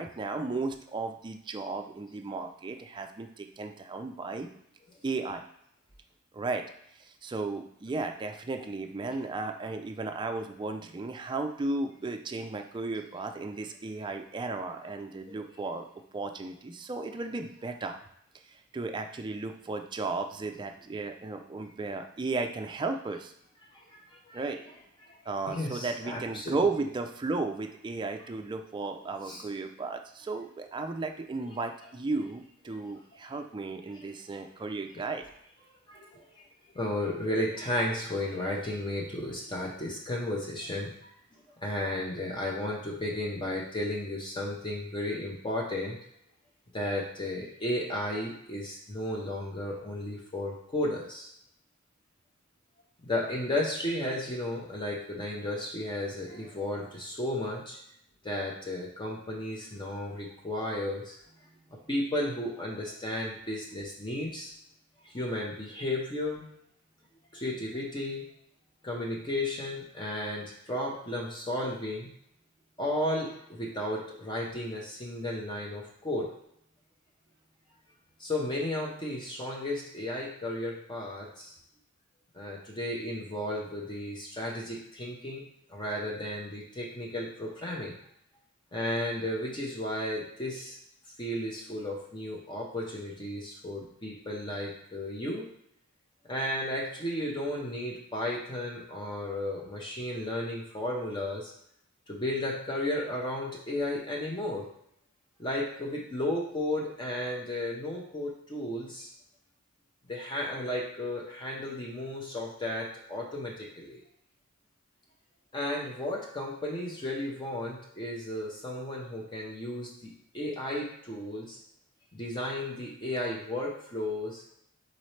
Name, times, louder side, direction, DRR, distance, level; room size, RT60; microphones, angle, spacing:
voice 1, 0.0-4.5 5.0-5.5 6.3-6.6 7.0-15.9 16.1-18.0 18.5-23.3 24.3-24.6 25.3-35.3, right 3 dB, 20° right, 5 dB, 0.3 m, -34 dB
voice 2, 23.9-24.4 25.5-26.7 29.2-29.4 35.9-36.2 36.7-41.1 41.6-46.0 46.7-51.3 53.0-57.8 58.2-61.2 61.9-64.5 65.0-66.5 67.3-68.3 68.8-72.1 72.8-76.3 78.2-81.5 82.3-88.0 88.7-90.8 91.2-95.5 96.3-101.5 102.1-104.7 105.4-109.1 110.1-114.0 115.5-121.6 122.1-124.4, left 1 dB, 25° left, -2 dB, 0.7 m, -34 dB
4.2 x 4.0 x 3.2 m, 0.72 s
head